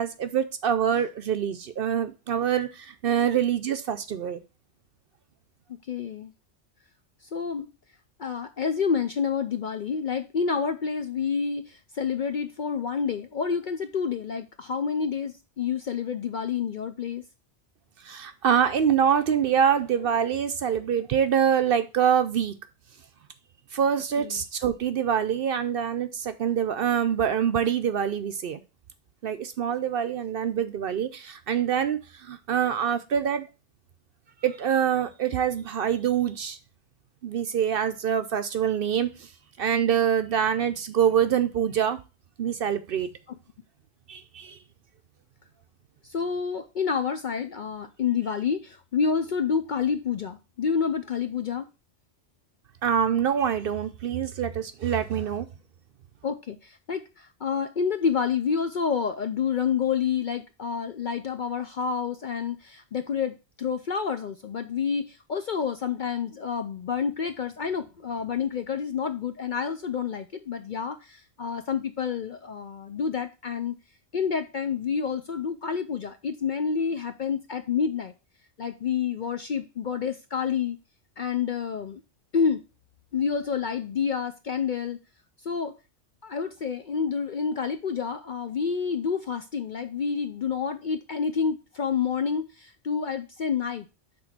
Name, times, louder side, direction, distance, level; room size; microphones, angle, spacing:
voice 1, 0.0-4.4 18.0-22.5 23.7-28.6 29.2-33.5 34.4-36.6 37.2-39.3 39.6-42.0 42.4-43.1 44.1-44.6 52.8-55.5, right 8 dB, 60° right, 0.7 m, -25 dB
voice 2, 5.7-6.3 7.3-7.7 8.2-17.2 24.2-24.4 43.3-43.4 46.0-51.7 56.2-73.7 74.1-78.1 78.6-80.8 81.2-82.0 82.3-82.6 83.1-85.0 85.4-85.7 86.2-93.9, left 6 dB, 55° left, 0.5 m, -28 dB
6.1 x 3.9 x 5.8 m
omnidirectional pair, 1.3 m